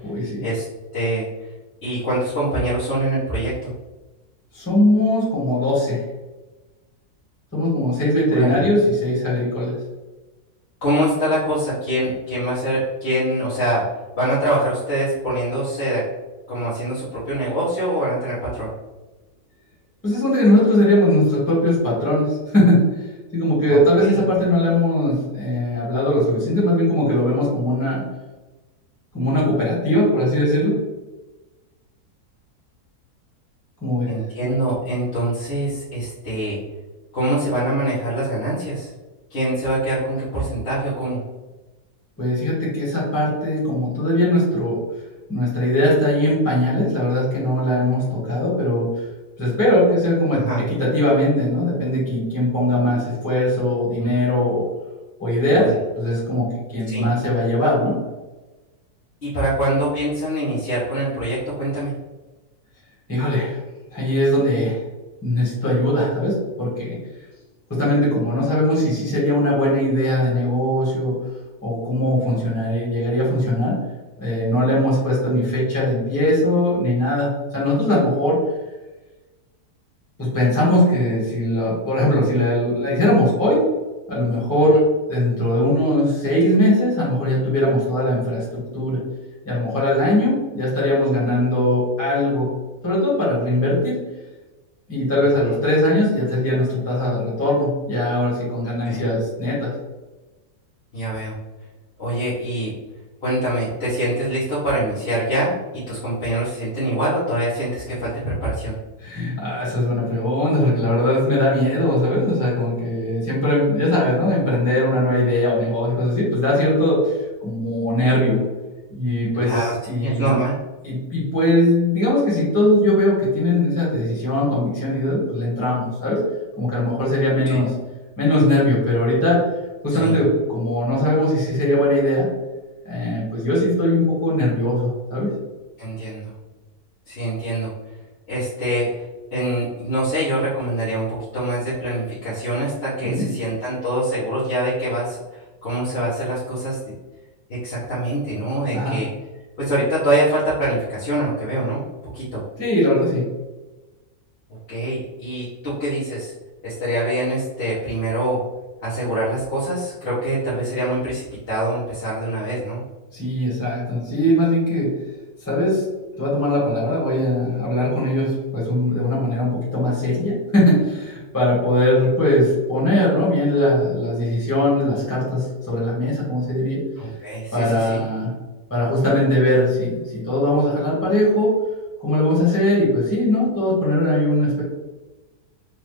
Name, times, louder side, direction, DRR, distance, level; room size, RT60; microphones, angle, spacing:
voice 1, 0.0-0.4 4.5-6.0 7.5-9.7 20.0-28.0 29.1-30.8 33.8-34.1 42.2-44.8 45.3-49.0 49.4-50.4 50.8-54.7 55.2-55.7 56.0-57.9 63.1-63.6 63.9-64.8 65.2-67.0 67.7-71.1 71.6-73.8 74.2-78.4 80.2-83.6 84.1-84.8 85.1-89.0 89.4-92.5 92.8-94.0 94.9-99.7 109.0-118.4 118.9-120.3 120.8-126.2 126.6-127.7 128.2-129.4 129.8-132.3 132.8-135.3 143.1-143.2 148.7-149.0 152.6-153.2 163.1-164.9 165.4-165.8 166.2-176.8 177.5-178.3 178.7-181.5 182.0-184.6, left 1 dB, 10° left, -6 dB, 1.4 m, -20 dB
voice 2, 0.9-1.3 1.8-3.7 8.3-8.6 10.8-13.8 14.2-16.0 16.5-18.7 23.7-24.2 34.1-36.6 37.1-38.9 39.3-41.2 50.3-50.6 54.0-54.1 55.6-55.8 56.9-57.1 59.2-61.9 98.8-99.0 100.9-101.4 102.0-102.7 103.2-105.6 105.9-108.7 119.3-120.6 127.5-127.6 130.0-130.2 135.8-136.3 137.1-137.7 138.3-138.9 139.3-145.2 145.6-146.8 147.6-149.1 149.6-151.8 152.1-152.4 154.7-156.3 156.6-158.4 158.8-162.8 177.0-178.0, right 1 dB, 45° left, -10 dB, 1.2 m, -24 dB
4.1 x 2.6 x 3.2 m, 1.2 s
omnidirectional pair, 1.7 m